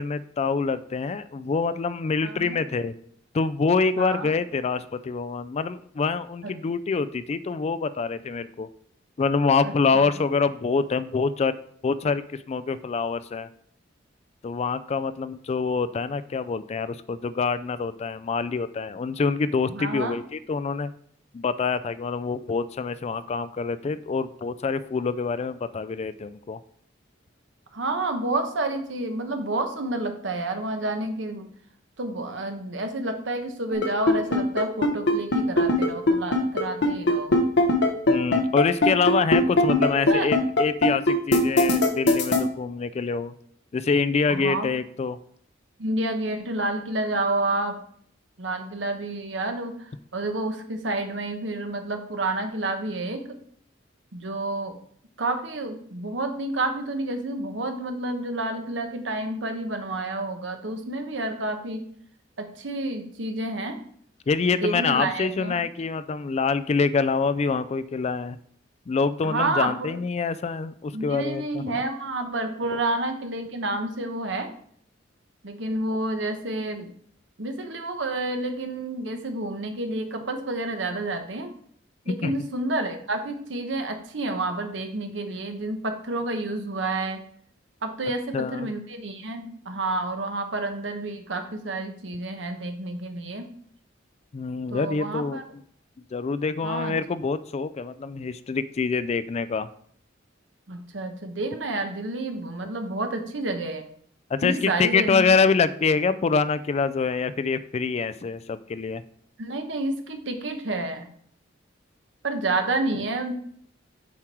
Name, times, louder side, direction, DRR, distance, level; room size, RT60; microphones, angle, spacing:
voice 1, 0.0-2.9 3.3-8.7 9.2-11.6 11.8-13.5 14.4-20.9 21.3-26.6 38.1-43.3 43.7-45.2 64.3-68.4 68.9-71.8 72.7-72.8 82.1-82.5 88.3-88.7 94.3-95.4 96.1-99.7 104.3-109.0, left 4 dB, 35° left, 14 dB, 0.3 m, -25 dB
voice 2, 2.2-2.6 4.0-4.3 6.4-6.5 9.6-10.0 19.7-20.2 27.7-31.5 32.0-37.3 40.1-40.3 44.3-44.7 45.8-47.8 48.4-53.4 54.1-54.8 55.2-61.8 62.4-63.8 64.5-65.6 69.2-69.9 70.9-74.5 75.4-76.9 77.4-81.5 82.0-87.2 87.8-93.5 94.7-95.4 96.6-97.0 100.7-103.8 104.4-105.2 109.4-111.1 112.2-113.3, right 2 dB, 70° right, 6 dB, 1.1 m, -29 dB
sound 1, 33.7-42.4, left 2 dB, 65° left, 1.0 m, -19 dB
7.2 x 4.5 x 4.7 m, 0.63 s
head